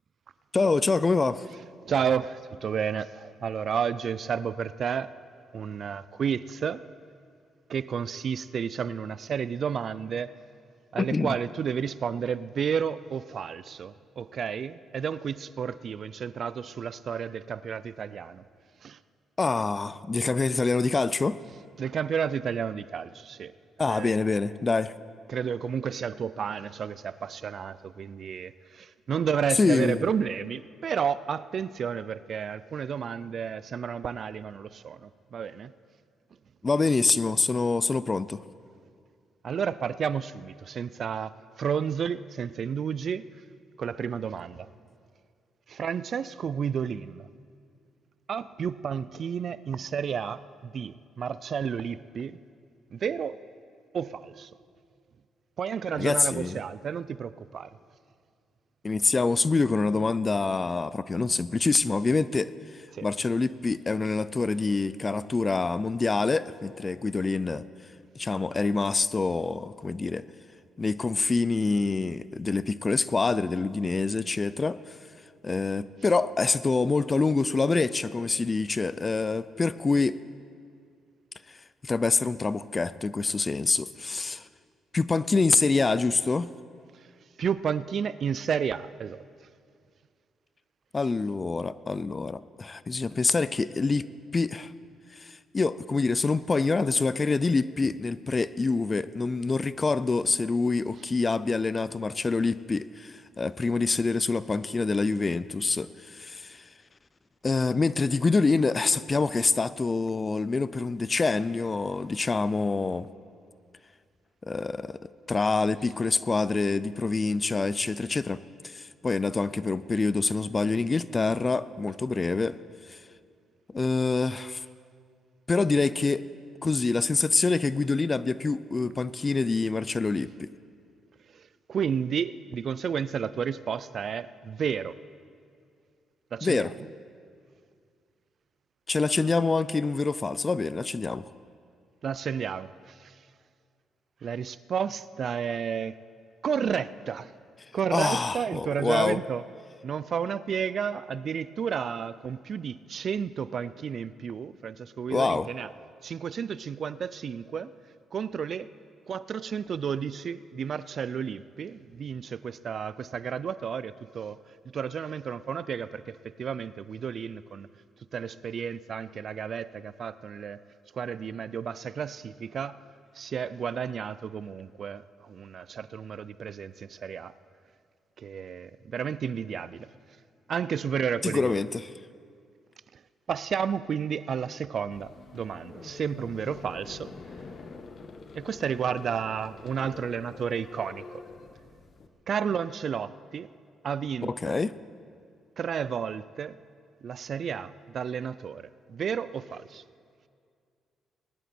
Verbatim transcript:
Ciao, ciao, come va? Ciao, tutto bene? Allora, oggi ho in serbo per te un eh, quiz che consiste, diciamo, in una serie di domande alle quali tu devi rispondere vero o falso, ok? Ed è un quiz sportivo incentrato sulla storia del campionato italiano. Ah, del campionato italiano di calcio? Del campionato italiano di calcio, sì. Ah, bene, Eh, bene, dai. credo che comunque sia il tuo pane, so che sei appassionato, quindi non dovresti avere Sì, problemi, però attenzione perché alcune domande sembrano banali ma non lo sono, va bene? va benissimo, sono, sono pronto. Allora partiamo subito, senza fronzoli, senza indugi, con la prima domanda. Francesco Guidolin ha più panchine in Serie A di Marcello Lippi, vero o falso? Puoi anche ragionare a voce Ragazzi, alta, eh, non ti preoccupare. iniziamo subito con una domanda proprio non semplicissima. Ovviamente Sì. Marcello Lippi è un allenatore di caratura mondiale, mentre Guidolin, diciamo, è rimasto, come dire, nei confini delle piccole squadre, dell'Udinese, eccetera. Eh, però è stato molto a lungo sulla breccia, come si dice, eh, per cui potrebbe essere un trabocchetto in questo senso. Più panchine in Serie A, giusto? Più panchine in Serie A, esatto. Allora, allora, bisogna pensare che Lippi, io, come dire, sono un po' ignorante sulla carriera di Lippi nel pre-Juve, non, non ricordo se lui o chi abbia allenato Marcello Lippi eh, prima di sedere sulla panchina della Juventus. Eh, mentre di Guidolin eh, sappiamo che è stato almeno per un decennio, diciamo, eh, tra le piccole squadre di provincia, eccetera, eccetera. Poi è andato anche per un periodo, se non sbaglio, in Inghilterra, molto breve. Eh, però direi che così, la sensazione è che Guidolin abbia più eh, panchine di Marcello Lippi. Quindi, di conseguenza, la tua risposta è vero. Vero. L'accendiamo? Ce l'accendiamo anche in un vero o falso, va bene, l'accendiamo. L'accendiamo. La risposta è corretta. Corretta, il tuo Ah, wow. ragionamento non fa una piega, addirittura con più di cento panchine in più, Francesco Guidolin che ne Wow. ha cinquecentocinquantacinque contro le quattrocentododici di Marcello Lippi, vince questa, questa graduatoria, tutto, il tuo ragionamento non fa una piega perché effettivamente Guidolin con tutta l'esperienza, anche la gavetta che ha fatto nelle squadre di medio-bassa classifica, si è guadagnato comunque un certo numero di presenze in Serie A, che è veramente invidiabile, anche superiore a quelli di Lippi. Sicuramente. Passiamo quindi alla seconda domanda, sempre un vero o falso, e questa riguarda un altro allenatore iconico. Carlo Ancelotti ha Ok. vinto tre volte la Serie A da allenatore, vero o falso?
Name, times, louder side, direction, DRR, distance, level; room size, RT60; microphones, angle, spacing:
voice 1, 0.5-1.5 11.0-11.4 19.4-21.4 23.8-24.9 29.6-30.0 36.6-38.4 56.0-56.6 58.8-62.5 63.0-67.6 68.2-70.2 70.8-74.8 75.4-80.2 81.5-81.6 81.8-84.5 84.9-86.5 90.9-94.1 94.3-94.7 95.1-106.6 107.4-113.1 114.5-115.0 115.3-122.6 122.9-123.0 123.7-124.6 125.5-126.2 126.6-130.5 136.4-136.7 138.9-141.2 147.9-149.2 155.1-155.5 181.2-181.9 194.2-194.7, left 3 dB, 30° left, 17 dB, 0.4 m, -26 dB
voice 2, 1.8-5.1 5.5-6.8 7.7-10.3 10.9-18.4 18.8-19.0 21.8-23.6 23.8-24.1 25.3-35.7 39.4-43.2 43.8-44.7 45.7-47.3 48.3-52.4 52.9-53.4 53.9-54.5 55.6-57.7 62.9-63.1 87.4-89.2 131.3-135.0 136.3-136.7 142.0-143.2 144.2-146.0 146.4-147.4 147.7-149.4 149.8-155.7 156.0-157.7 158.1-158.7 159.1-167.7 168.1-170.6 170.9-172.8 173.1-177.3 178.2-179.9 180.5-181.5 182.9-183.0 183.3-187.1 188.3-191.2 192.3-193.5 193.8-194.6 195.6-196.6 197.0-199.8, right 7 dB, 55° right, 17 dB, 0.4 m, -32 dB
sound 1, 184.9-192.1, left 4 dB, 45° left, 1.0 m, -46 dB
19.5 x 11.0 x 4.3 m, 2.2 s
cardioid pair, 90°, 0 cm